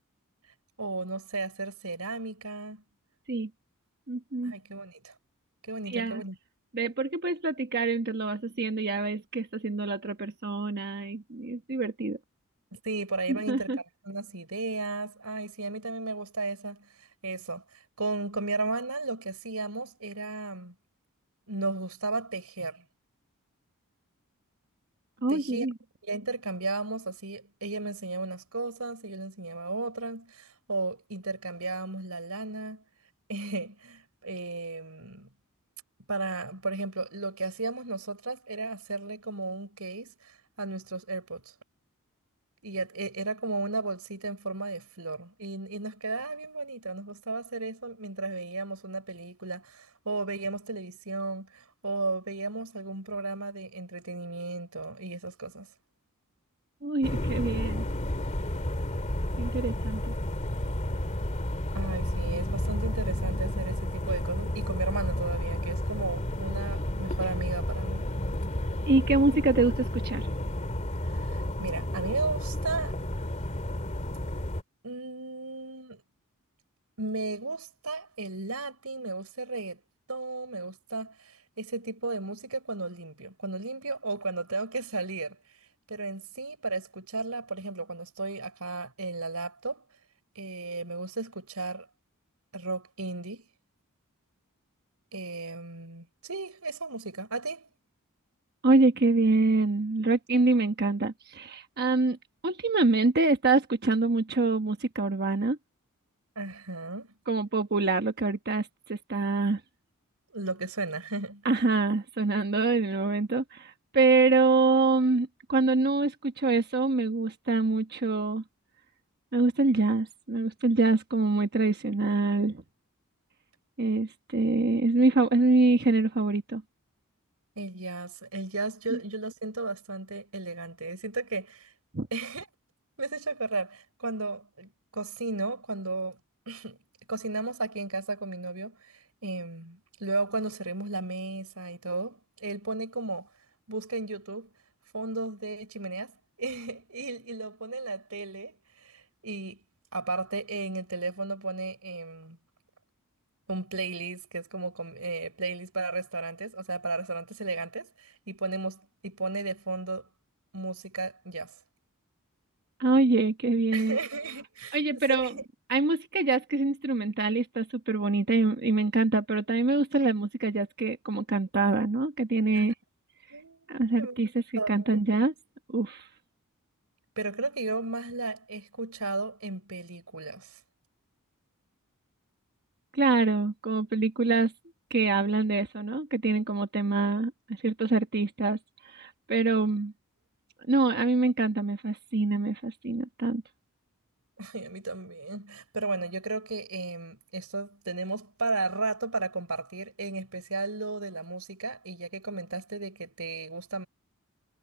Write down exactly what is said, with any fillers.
O no sé, hacer cerámica. Sí. Ujú. Ay, qué bonito. Qué bonito, qué Ya, bonito. ve, porque puedes platicar mientras lo vas haciendo, ya ves qué está haciendo la otra persona y, y es divertido. Sí, por ahí van intercambiando unas ideas. Ay, sí, a mí también me gusta esa, eso. Con, con mi hermana lo que hacíamos era, mm, nos gustaba tejer. Oh, qué Tejíamos, bien. ya intercambiábamos así, ella me enseñaba unas cosas y yo le enseñaba otras, o intercambiábamos la lana. eh, em, para, por ejemplo, lo que hacíamos nosotras era hacerle como un case a nuestros AirPods. Y ya- e- era como una bolsita en forma de flor. Y, y nos quedaba bien bonito. Nos gustaba hacer eso mientras veíamos una película o veíamos televisión o veíamos algún programa de entretenimiento y esas cosas. Uy, qué bien. Qué interesante. Ay, sí, es bastante interesante hacer ese tipo de cosas. Y con mi hermana todavía, que es como una mejor amiga para mí. ¿Y qué música te gusta escuchar? Mira, a mí me gusta, mm, me gusta el latín, me gusta el reggaetón, me gusta ese tipo de música cuando limpio, cuando limpio o cuando tengo que salir. Pero en sí, para escucharla, por ejemplo, cuando estoy acá en la laptop, eh, me gusta escuchar rock indie. Em, sí, esa música. ¿A ti? Oye, qué bien. Rock indie me encanta. Am, últimamente he estado escuchando mucho música urbana, Ajá, como popular, lo que ahorita se está, lo que suena. ajá, sonando en el momento. Pero mm, cuando no escucho eso, me gusta mucho, me gusta el jazz, me gusta el jazz como muy tradicional. Este, es mi, fa- es mi género favorito. El jazz, el jazz yo, yo lo siento bastante elegante. Siento que me has hecho acordar, cuando cocino, cuando cocinamos aquí en casa con mi novio, em, luego cuando servimos la mesa y todo, él pone como, busca en YouTube fondos de chimeneas y, y lo pone en la tele y aparte en el teléfono pone em, un playlist que es como com- eh, playlist para restaurantes, o sea, para restaurantes elegantes y ponemos y pone de fondo música jazz. Oye, qué bien. Oye, pero Sí. hay música jazz que es instrumental y está súper bonita y, y me encanta, pero también me gusta la música jazz que como cantada, ¿no? Que tiene a los Me artistas que gusta cantan mucho. jazz. Uf. Pero creo que yo más la he escuchado en películas. Claro, como películas que hablan de eso, ¿no? Que tienen como tema a ciertos artistas. Pero mm, no, a mí me encanta, me fascina, me fascina tanto. Ay, a mí también. Pero bueno, yo creo que em, esto tenemos para rato para compartir, en especial lo de la música. Y ya que comentaste de que te gusta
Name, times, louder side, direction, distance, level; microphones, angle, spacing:
voice 1, 0.8-2.8 4.4-5.1 5.6-6.4 12.7-13.8 14.0-16.9 17.2-17.6 18.0-20.7 21.5-22.8 25.3-25.7 26.0-32.8 33.3-35.3 36.1-41.4 42.6-55.7 61.7-68.1 71.1-73.0 74.8-76.0 77.0-79.8 80.1-85.4 85.9-89.9 90.4-91.9 92.5-93.5 95.1-97.7 106.4-107.2 110.3-111.5 127.6-131.7 132.1-132.5 133.0-136.2 136.5-136.8 137.1-143.3 143.7-144.5 144.9-149.6 149.9-152.4 153.5-160.1 160.5-161.5 163.7-165.3 172.6-172.7 173.3-174.2 174.6-175.0 177.2-180.6 194.4-203.9, right 3 dB, 85° right, 5.3 m, -34 dB
voice 2, 4.1-4.5 5.9-6.2 6.7-12.2 13.3-13.8 25.2-25.7 56.8-57.8 59.4-60.1 68.9-70.3 98.6-102.2 102.4-105.6 107.3-109.6 111.4-118.4 119.3-122.6 123.8-126.6 128.9-129.0 131.9-132.1 162.8-164.0 164.7-165.3 165.7-172.7 173.7-175.3 175.7-176.1 182.9-184.5 184.9-189.9 190.7-193.4, right 3 dB, 45° right, 1.2 m, -25 dB
Aan de waterkant ter hoogte van Zuidledeplein, 57.0-74.6, left 1 dB, 30° left, 2.7 m, -31 dB
head